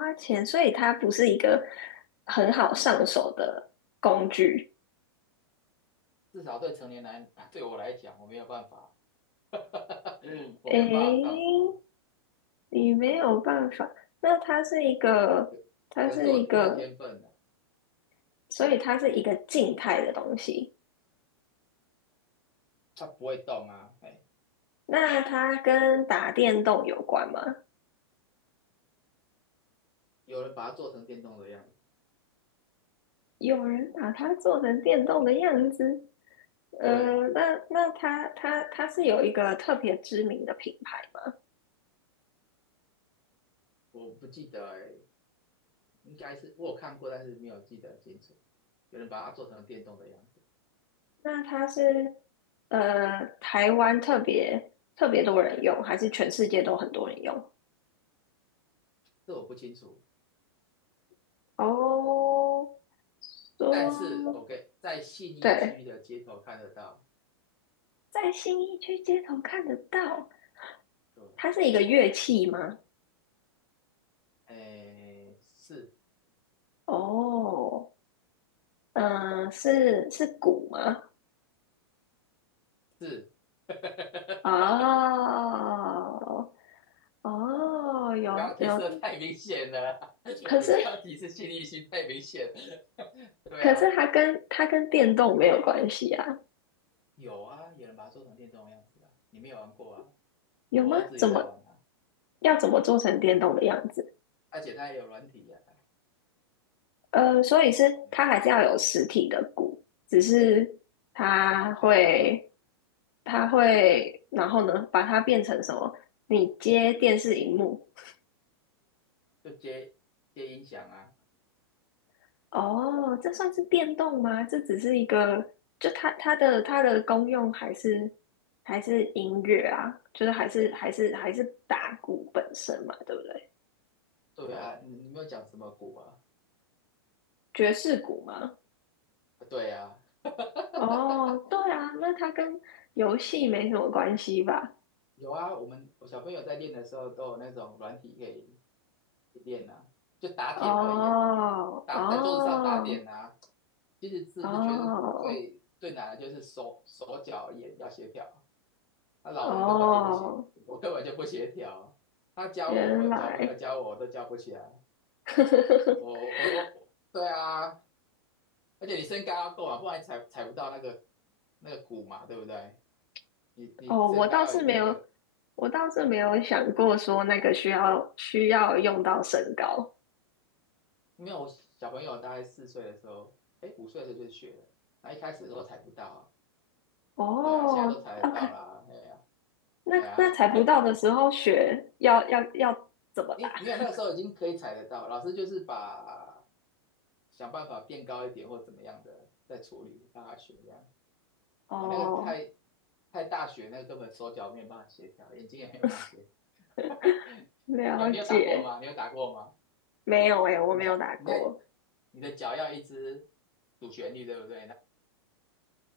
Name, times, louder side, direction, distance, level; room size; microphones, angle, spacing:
voice 1, 0.0-2.0 2.3-3.7 4.0-4.6 10.7-11.8 12.7-13.9 14.2-15.5 16.0-16.8 18.5-20.7 24.9-27.6 33.4-36.1 36.7-41.3 51.2-52.2 52.7-54.7 55.0-57.5 61.6-62.8 63.2-64.4 65.4-65.8 68.1-70.3 70.6-70.8 71.4-72.8 76.9-77.9 78.9-81.1 84.4-86.5 87.2-89.0 90.5-90.9 93.6-96.4 100.7-101.5 102.4-104.1 107.1-109.8 110.1-110.8 111.2-112.5 113.3-116.0 116.3-118.1 122.5-125.5 125.8-128.1 128.7-133.4 137.5-138.5 140.8-142.6 143.0-144.7 150.6-153.0 154.4-155.4 159.4-160.4 162.7-163.5 165.3-166.6 173.9-174.9 175.6-179.9 187.2-188.0 188.2-188.5 189.9-192.8 193.2-193.4 201.7-202.3 205.8-206.1 206.8-207.2 207.7-208.6 210.1-211.5, left 12 dB, 55° left, 0.8 m, -25 dB
voice 2, 6.3-8.9 9.5-11.7 16.1-17.3 23.0-24.2 30.3-31.7 36.8-37.2 43.9-45.0 46.0-48.2 48.9-50.3 59.3-60.0 63.7-67.0 71.2-71.4 74.5-75.9 83.0-83.2 83.7-84.7 88.0-90.0 90.2-93.8 97.2-98.8 99.3-100.1 100.7-101.5 104.5-105.8 111.8-112.2 119.4-119.9 120.4-121.1 134.4-136.1 139.5-140.0 140.2-141.3 145.2-148.6 149.4-149.9 150.2-151.2 151.9-153.3 154.0-158.3 159.2-160.3 160.7-161.9 162.4-164.8 166.0-166.7 167.1-167.8 168.8-171.0 171.6-172.7 173.6-175.0 181.2-183.3 183.6-184.6 185.0-186.3 187.4-189.2 190.0-190.6 193.4-196.4 197.3-200.9 201.8-202.5 203.1-206.2 206.9-207.4 207.8-209.5 210.7-210.9 211.2-211.4 212.1-213.2 213.8-214.7, left 3 dB, 35° left, 2.9 m, -39 dB
11.5 x 4.2 x 2.7 m
hypercardioid pair, 105°, 14 cm